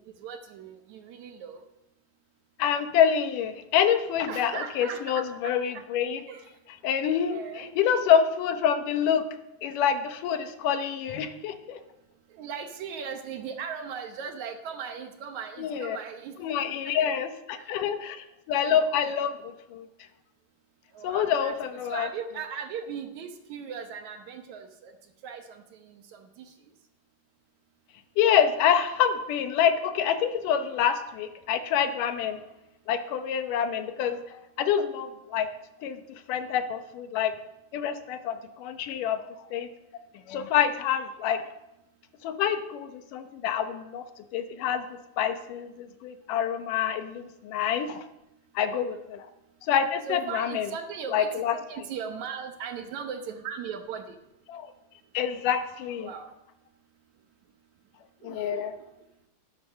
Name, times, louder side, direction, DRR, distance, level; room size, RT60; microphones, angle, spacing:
voice 1, 0.2-1.6 4.3-5.8 6.3-6.5 7.3-7.7 12.3-16.9 17.5-17.7 20.9-21.6 21.9-24.9 25.2-26.5 48.7-49.0 50.1-54.2 56.0-56.3 58.2-58.6, right 7 dB, 65° right, 6 dB, 2.2 m, -38 dB
voice 2, 2.6-6.2 6.8-9.2 9.6-11.8 15.6-16.0 16.4-19.9 21.0-22.1 28.2-32.4 32.9-35.5 35.8-36.0 36.3-37.3 37.7-39.2 39.5-39.7 40.3-41.4 42.2-44.1 44.3-44.8 45.2-48.0 48.6-49.2 49.6-50.7 51.1-51.6 54.5-54.7 55.1-56.1 58.2-58.7, left 8 dB, 75° left, 8 dB, 2.5 m, -26 dB
12.0 x 11.5 x 6.4 m, 0.89 s
omnidirectional pair, 3.9 m